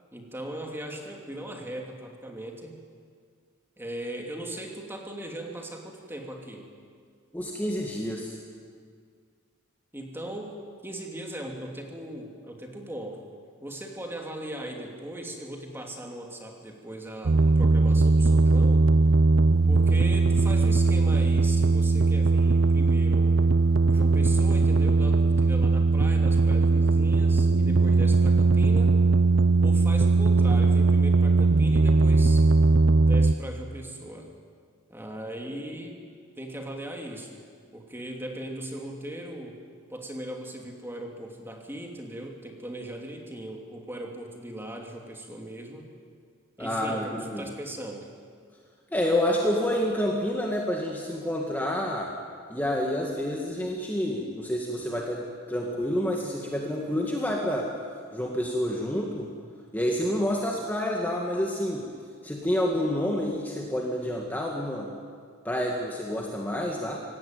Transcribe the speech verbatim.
Então é uma viagem tranquila, é uma reta praticamente. É, eu não sei, tu tá planejando passar quanto tempo aqui? Uns quinze dias. Então, quinze dias é um, é um tempo, é um tempo bom. Você pode avaliar aí depois, eu vou te passar no WhatsApp depois a, a programação do São João, porque tu faz um esquema aí, se você quer vir primeiro em João Pessoa, entendeu? Dá uma curtida lá na praia, nas praias vizinhas, e depois desce para Campina, ou faz o contrário, vem primeiro para Campina e depois desce para João Pessoa. Aí tem que avaliar isso, porque dependendo do seu roteiro, pode ser melhor você vir para o aeroporto daqui, entendeu? Tem que planejar direitinho, ou para o aeroporto de lá, de João Pessoa mesmo. Enfim, como você está pensando? É, eu acho que eu vou ir em Campina, né, pra gente se encontrar. E aí, às vezes, a gente. Não sei se você vai estar tranquilo, mas se você estiver tranquilo, a gente vai pra João Pessoa junto. E aí você me mostra as praias lá, mas assim, você tem algum nome aí que você pode me adiantar? Alguma praia que você gosta mais lá?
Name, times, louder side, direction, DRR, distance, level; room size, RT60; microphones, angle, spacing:
voice 1, 0.1-2.8 3.8-6.7 9.9-13.2 13.6-18.9 19.6-23.4 23.9-29.0 29.6-32.4 33.0-34.3 34.9-36.0 36.3-37.4 37.7-39.6 39.9-45.8 46.6-48.1, right 1 dB, 10° right, 1 dB, 2.7 m, -38 dB
voice 2, 7.3-8.4 46.6-47.4 48.9-52.1 52.5-57.7 58.1-59.3 59.7-61.9 62.2-64.9 65.4-67.0, left 1 dB, 10° left, -1 dB, 1.9 m, -28 dB
sound 1, 17.3-33.3, right 3 dB, 60° right, 0.6 m, -20 dB
25.5 x 18.0 x 9.2 m, 2.1 s
head